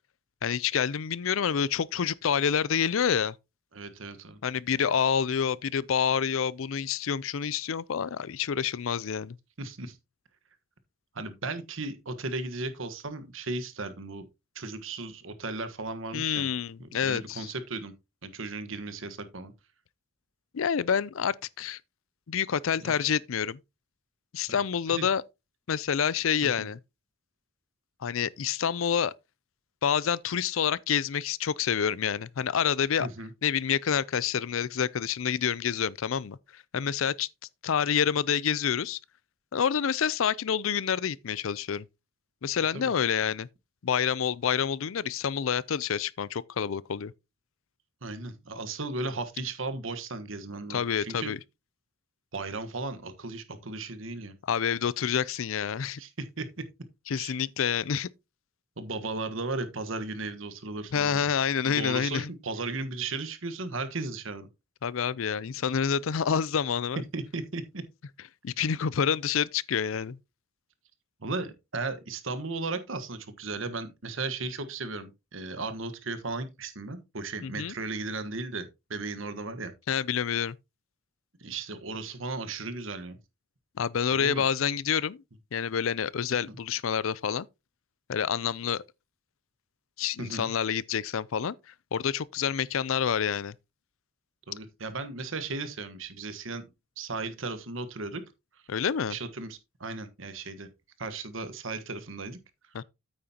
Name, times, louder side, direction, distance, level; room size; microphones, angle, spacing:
voice 1, 0.4-3.3 4.4-9.4 16.1-17.5 20.5-21.8 22.3-23.6 24.3-25.2 25.7-26.8 28.0-29.1 29.8-33.1 33.4-36.4 36.7-37.3 37.6-39.0 39.5-41.9 42.4-43.5 43.8-47.1 50.7-51.4 54.5-56.0 57.1-58.1 60.9-62.3 64.8-67.0 68.4-70.2 77.4-77.7 79.9-80.5 83.8-85.2 85.5-87.5 88.1-88.8 90.0-91.6 91.9-93.5 98.7-99.2 102.7-102.8, left 7 dB, 80° left, 0.5 m, -28 dB
voice 2, 3.7-4.4 9.6-10.0 11.1-14.2 14.5-16.5 16.8-17.9 18.2-19.5 22.8-22.9 24.5-24.6 24.9-25.1 26.6-26.7 33.0-33.3 42.7-43.1 48.0-51.3 52.3-54.3 56.0-56.5 57.1-57.3 58.8-61.3 61.6-64.5 67.1-67.8 71.2-79.7 81.4-83.2 84.1-84.5 86.5-86.6 90.2-90.5 94.5-96.6 97.0-98.2 99.1-100.7 101.0-102.4, right 3 dB, 75° right, 1.3 m, -36 dB
9.0 x 8.7 x 2.8 m
head